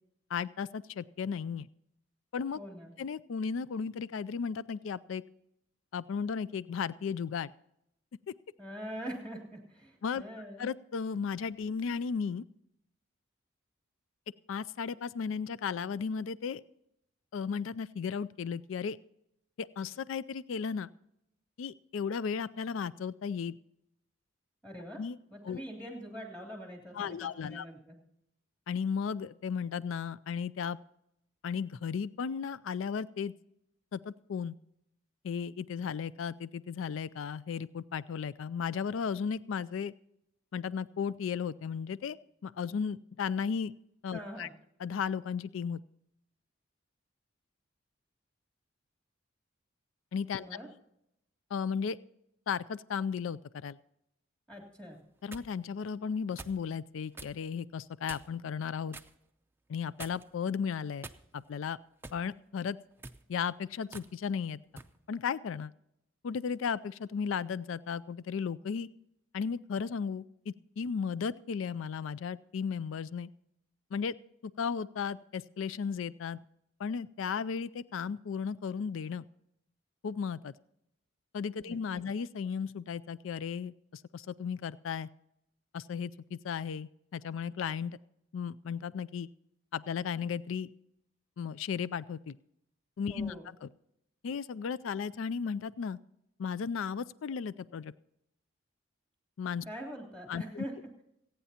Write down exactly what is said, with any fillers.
आठ तासात शक्य नाहीये. पण मग हो ना. कुठे ना कोणी ना कोणीतरी काहीतरी म्हणतात ना, की आपलं एक आपण म्हणतो ना, की एक भारतीय जुगाड. हां. मग खरंच अ, माझ्या टीमने आणि मी एक पाच साडे पाच महिन्यांच्या कालावधीमध्ये ते अ, म्हणतात ना फिगर आउट केलं, की अरे, हे असं काहीतरी केलं ना, की एवढा वेळ आपल्याला वाचवता येईल. अरे वाह! आणि मग हो. तुम्ही इंडियन जुगाड लावला म्हणायचा हां, साडे पाच लावला, लावला. महिन्यानंतर. आणि मग ते म्हणतात ना आणि त्या आणि घरी पण ना आल्यावर तेच सतत फोन. हे इथे झालंय का? ते तिथे झालंय का? हे रिपोर्ट पाठवलाय का? माझ्याबरोबर अजून एक माझे म्हणतात ना को-टी-एल होते. म्हणजे ते म अजून त्यांनाही अ, हां, हां. आठ दहा लोकांची टीम होती. आणि त्यांना मग? मी अ, म्हणजे सारखंच काम दिलं होतं करायला. अच्छा. तर मग त्यांच्याबरोबर पण मी बसून बोलायचे, की "अरे, हे कसं काय आपण करणार आहोत आणि आपल्याला पद मिळालंय. आपल्याला पण खरंच या अपेक्षा चुकीच्या नाहीयेत का? पण काय करणार? कुठेतरी त्या अपेक्षा तुम्ही लादत जाता. कुठेतरी लोकही आणि मी खरं सांगू, इतकी मदत केली आहे मला माझ्या टीम मेंबर्सने. म्हणजे चुका होतात, एस्केलेशन्स येतात, पण त्यावेळी ते काम पूर्ण करून देणं खूप महत्वाचं. कधी-कधी नक्कीच. माझाही संयम सुटायचा, की "अरे, असं कसं तुम्ही करताय? असं हे चुकीचं आहे." ह्याच्यामुळे क्लायंट म म्हणतात ना, की आपल्याला काही ना काहीतरी म शेरे पाठवतील. तुम्ही हे हो. नका करू. हे सगळं चालायचं आणि म्हणतात ना, माझं नावच पडलेलं त्या प्रोजेक्ट. मान्सून काय बोलता? मान्सूनची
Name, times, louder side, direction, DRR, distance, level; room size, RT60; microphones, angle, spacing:
voice 1, 0.3-1.7 2.3-2.6 3.0-5.2 5.9-7.5 8.3-8.4 10.0-10.2 10.6-12.4 14.5-16.6 17.3-19.0 19.6-20.9 21.6-23.6 25.0-25.2 25.4-25.6 26.9-27.7 28.7-30.8 31.4-33.3 33.9-34.6 35.2-39.9 40.5-42.2 42.4-43.7 44.0-44.5 44.8-45.8 50.1-50.6 51.5-52.0 52.5-53.8 55.2-59.0 59.7-61.1 61.3-61.8 62.1-62.8 63.3-64.6 65.1-65.7 66.2-68.9 69.3-73.3 73.9-74.2 74.4-76.4 76.8-79.2 80.0-80.5 81.3-85.1 85.7-88.0 88.3-89.3 89.7-90.7 91.4-92.4 93.0-93.3 93.6-93.7 94.2-96.0 96.4-97.9 99.4-99.7 100.3-100.6, left 6 dB, 75° left, 18 dB, 0.4 m, -35 dB
voice 2, 2.5-2.9 8.6-10.7 24.6-25.0 25.3-28.0 44.1-44.5 50.4-50.7 54.5-55.0 81.6-81.8 93.1-93.5 99.6-100.7, equal, 5° left, 1 dB, 2.9 m, -43 dB
sound 1, 54.9-55.5 56.4-56.6 57.1-57.4 58.1-58.4 58.9-59.2 60.0-60.4 61.0-61.5 62.0-62.3 62.9-63.2 63.9-64.1 64.8-65.0, right 3 dB, 10° right, 0.5 m, -46 dB
26.5 x 9.2 x 2.9 m, 0.80 s
head